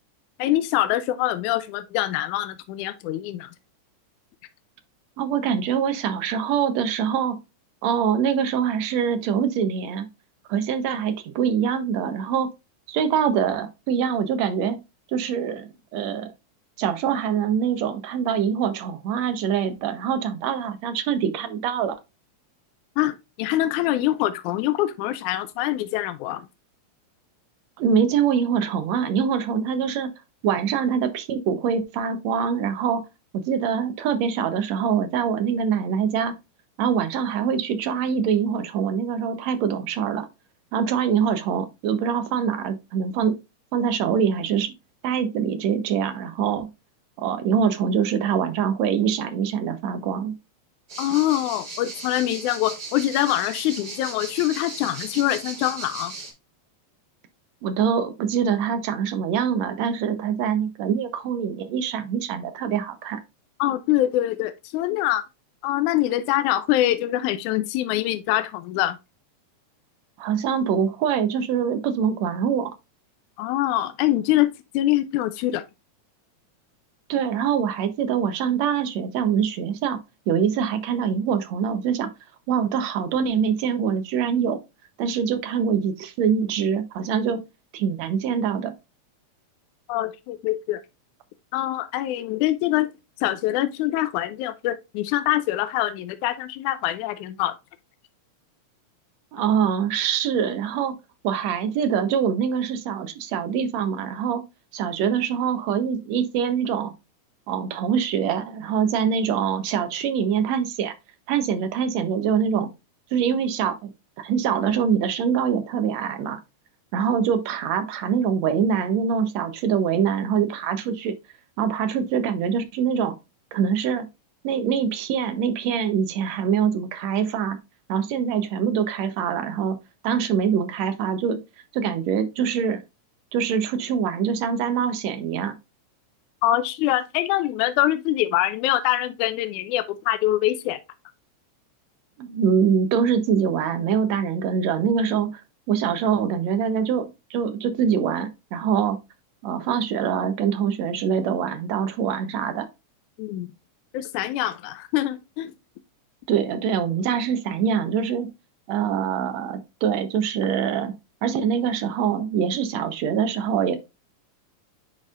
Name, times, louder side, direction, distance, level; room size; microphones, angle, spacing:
voice 1, 0.4-3.5 23.0-26.5 51.0-56.2 63.6-65.2 65.6-69.0 73.4-75.6 89.9-90.8 91.5-92.9 93.2-97.6 136.4-140.8 153.2-153.5 153.9-155.5, left 14 dB, 85° left, 2.0 m, -24 dB
voice 2, 5.2-7.4 7.8-10.1 10.5-12.5 12.9-14.8 15.1-16.3 16.8-22.0 27.8-30.1 30.4-33.0 33.5-36.3 36.8-40.3 40.7-43.4 43.7-44.7 45.0-46.7 47.2-50.4 57.6-63.2 70.2-72.7 77.1-80.0 80.3-82.1 82.5-84.6 85.0-87.4 87.7-88.7 99.3-100.9 101.2-104.4 104.7-106.9 107.5-110.9 111.3-112.7 113.1-113.9 114.2-116.4 116.9-121.1 121.6-123.2 123.5-124.1 124.4-127.6 127.9-129.8 130.0-131.4 131.7-132.8 133.3-135.6 142.2-145.4 145.7-149.0 149.4-152.7 156.3-158.3 158.7-160.9 161.2-163.8, right 7 dB, 70° right, 1.9 m, -24 dB
sound 1, 50.9-56.3, right 3 dB, 35° right, 2.3 m, -37 dB
9.7 x 4.1 x 2.4 m
omnidirectional pair, 3.5 m